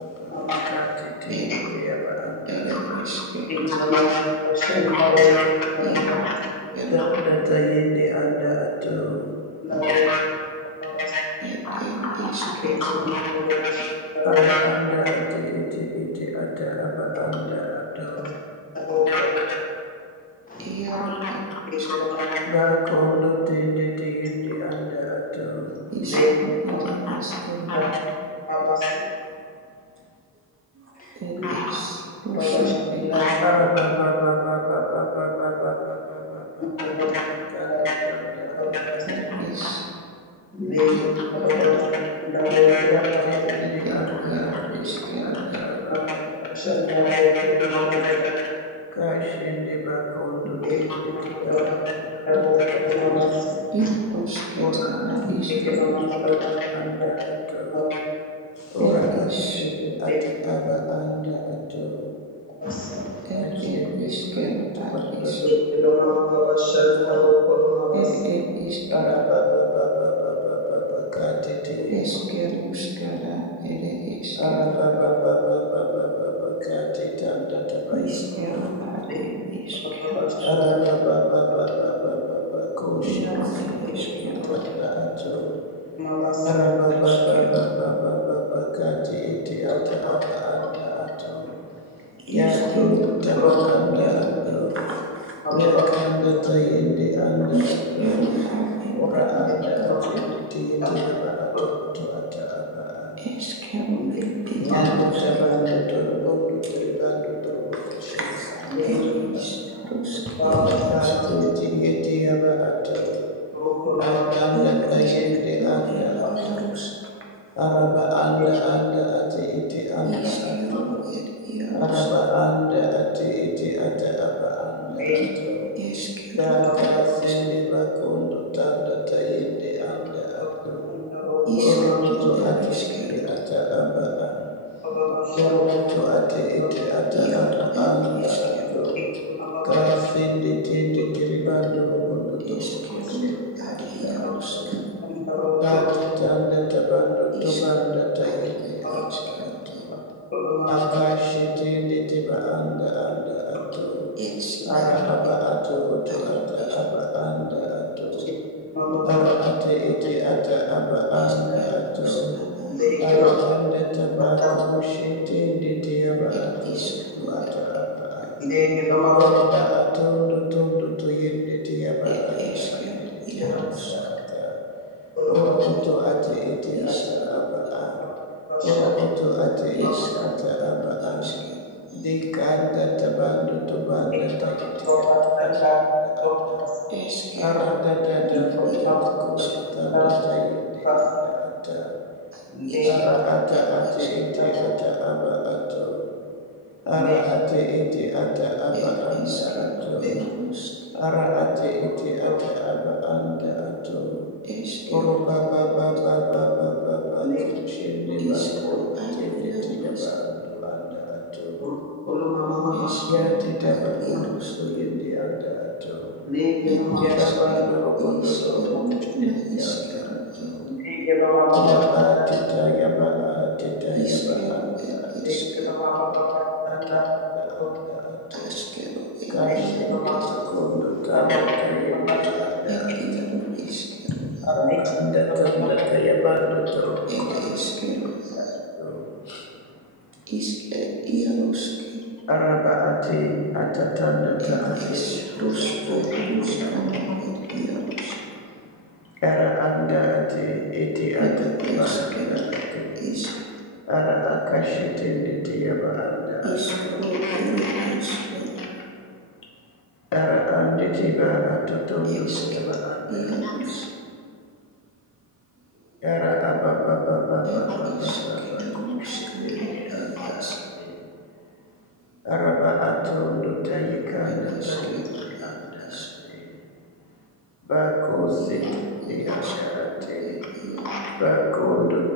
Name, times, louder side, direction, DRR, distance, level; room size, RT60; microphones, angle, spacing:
voice 1, 0.2-3.0 3.6-4.2 4.6-5.5 5.9-6.4 6.9-9.3 9.8-10.2 11.0-11.3 11.6-12.5 12.8-13.9 14.2-18.4 19.1-19.6 20.9-21.3 21.9-25.7 26.1-26.3 27.1-27.4 27.7-27.9 28.8-28.9 31.4-31.8 33.1-39.7 40.8-41.0 41.5-41.7 42.4-46.8 47.0-48.4 48.9-51.1 51.4-51.5 52.1-52.8 53.2-53.3 54.3-55.1 56.2-58.0 58.6-60.1 60.4-62.1 62.9-63.0 63.3-64.5 64.9-65.3 68.9-72.1 72.4-72.5 73.0-73.2 74.4-78.2 78.4-78.6 80.4-83.3 84.0-85.6 86.4-91.6 92.3-94.8 95.5-98.3 98.9-101.7 102.0-103.2 104.6-108.2 108.8-109.1 109.3-109.5 110.6-113.2 114.0-116.6 117.6-120.5 120.9-121.0 121.7-125.7 126.4-130.9 131.6-134.5 135.4-139.0 139.6-144.7 145.6-150.0 150.7-154.1 154.7-158.3 159.0-162.3 163.0-166.9 167.1-168.3 169.1-173.6 173.9-174.6 175.3-178.0 178.6-181.3 181.9-185.0 186.0-186.3 187.4-188.9 189.2-189.5 189.7-191.9 192.8-196.0 196.9-200.3 200.9-204.3 204.9-208.9 209.2-211.6 213.1-214.2 214.6-216.1 217.0-218.8 219.2-220.7 221.5-224.6 224.9-225.4 226.7-227.0 227.3-228.5 229.3-232.9 234.4-237.4 238.3-238.5 238.8-239.5 242.3-245.0 245.4-246.9 249.2-251.3 251.6-253.4 253.9-258.3 258.6-258.7 260.1-263.8 266.0-270.9 272.2-276.5 277.7-278.8 279.1-280.4 280.8-282.1, left 1 dB, 50° left, 0 dB, 0.9 m, -24 dB
voice 2, 2.5-3.5 5.8-6.1 6.7-7.0 11.4-12.8 20.6-21.4 21.8-21.9 25.6-27.7 31.1-32.6 32.9-33.0 39.1-39.8 43.6-44.5 44.7-45.6 53.7-55.8 58.8-59.7 63.2-65.4 67.9-68.8 71.9-74.6 77.9-80.5 83.0-84.5 87.1-87.4 91.5-91.6 92.3-92.9 94.0-94.1 94.7-95.3 97.5-97.7 98.0-99.0 99.8-100.2 103.2-105.2 108.1-108.5 108.8-111.1 114.5-115.1 115.6-116.9 120.1-122.0 125.8-126.4 127.3-127.4 131.5-131.7 132.1-133.1 137.1-137.4 137.7-137.9 138.2-138.6 142.4-144.9 147.3-147.6 148.2-148.3 148.6-149.4 149.7-149.8 154.2-154.9 156.1-156.3 156.6-156.7 161.2-161.3 161.5-162.8 166.3-166.9 167.2-167.3 172.1-172.9 173.3-173.9 176.7-177.0 179.7-180.1 181.2-181.6 186.9-187.6 188.2-188.3 188.7-188.8 189.4-189.5 192.3-192.4 192.7-192.9 193.5-193.6 194.0-194.1 198.7-199.6 200.0-200.7 204.5-205.1 208.2-210.1 212.7-213.3 213.6-214.5 216.7-216.8 217.5-217.6 218.0-219.8 220.3-220.5 224.0-225.4 228.3-229.8 232.7-234.1 237.1-238.4 240.3-242.0 244.4-248.1 251.2-252.4 253.0-253.4 256.4-258.5 262.1-262.4 263.1-263.9 267.5-267.6 267.8-270.6 274.3-275.5 275.8-276.1 278.4-279.5 280.0-280.9, right 2 dB, 30° right, -1 dB, 0.9 m, -29 dB
voice 3, 3.5-4.0 4.4-5.3 5.8-6.2 9.6-10.1 10.8-11.1 12.6-13.0 13.3-13.8 14.1-14.5 18.7-19.4 20.5-20.7 21.7-22.2 26.0-26.3 27.7-27.8 28.5-28.8 31.0-31.5 32.3-32.7 33.0-33.2 36.8-37.1 37.7-37.8 38.6-39.0 40.5-41.8 42.3-43.2 45.9-46.0 46.5-48.2 50.6-51.2 51.5-51.7 52.3-53.9 55.2-56.5 57.7-57.8 60.1-60.2 62.6-63.1 65.4-68.1 79.1-79.2 80.0-80.3 80.6-80.7 84.4-84.5 86.0-86.5 89.7-89.8 90.0-90.1 93.4-93.6 95.4-95.9 100.8-100.9 101.5-101.6 104.0-104.1 104.7-104.8 108.7-109.2 110.4-110.6 113.5-114.3 116.2-116.3 125.0-125.3 130.9-131.9 134.8-135.7 136.6-136.7 139.0-139.1 139.5-139.9 144.2-144.3 145.3-145.9 148.8-149.0 150.3-150.8 158.7-159.3 162.7-163.3 168.5-169.4 173.4-173.6 175.1-175.5 178.5-178.9 179.8-179.9 184.9-185.7 186.2-186.8 188.3-188.4 188.8-188.9 189.9-190.1 190.8-191.0 192.5-192.9 194.4-194.5 196.9-197.2 200.0-200.2 202.2-202.4 207.2-207.4 211.6-211.7 212.1-213.0 216.2-217.0 220.6-221.8 222.2-222.3 225.2-227.0 227.6-227.7 229.4-229.5 230.0-230.1 231.1-231.4 234.7-234.8 237.3-237.4, left 3 dB, 20° left, -4 dB, 1.5 m, -22 dB
7.6 x 3.2 x 5.0 m, 2.2 s
cardioid pair, 115°, 43 cm